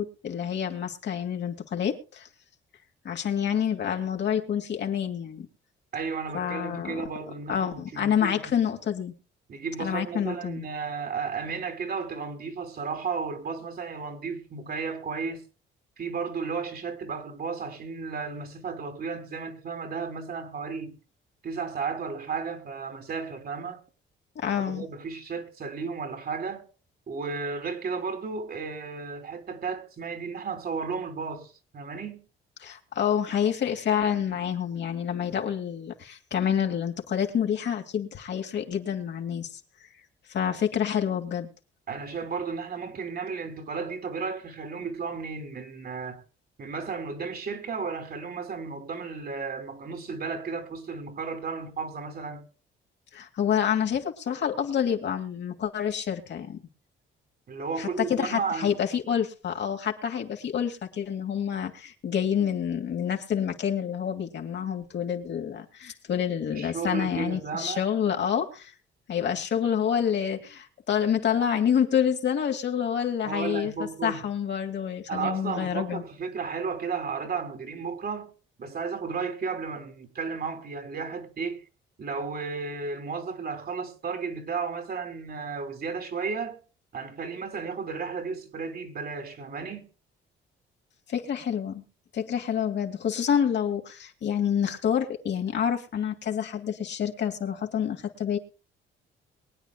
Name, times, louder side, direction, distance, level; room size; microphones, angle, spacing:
voice 1, 0.0-2.3 3.0-5.5 6.3-7.0 7.5-9.1 9.8-10.6 24.3-24.9 32.6-39.6 40.3-41.5 53.1-56.6 57.8-68.7 69.1-73.7 74.0-76.0 91.1-91.8 92.1-98.4, left 8 dB, 65° left, 2.6 m, -28 dB
voice 2, 5.9-8.5 9.5-15.4 16.0-21.0 21.4-23.8 24.5-26.7 27.1-32.2 40.5-40.6 41.9-46.2 46.6-52.5 57.5-58.7 66.5-67.8 73.2-74.2 75.1-78.3 78.6-81.6 82.0-86.6 86.9-89.9, right 5 dB, 50° right, 2.9 m, -34 dB
23.0 x 9.4 x 2.3 m
cardioid pair, 90°, 20 cm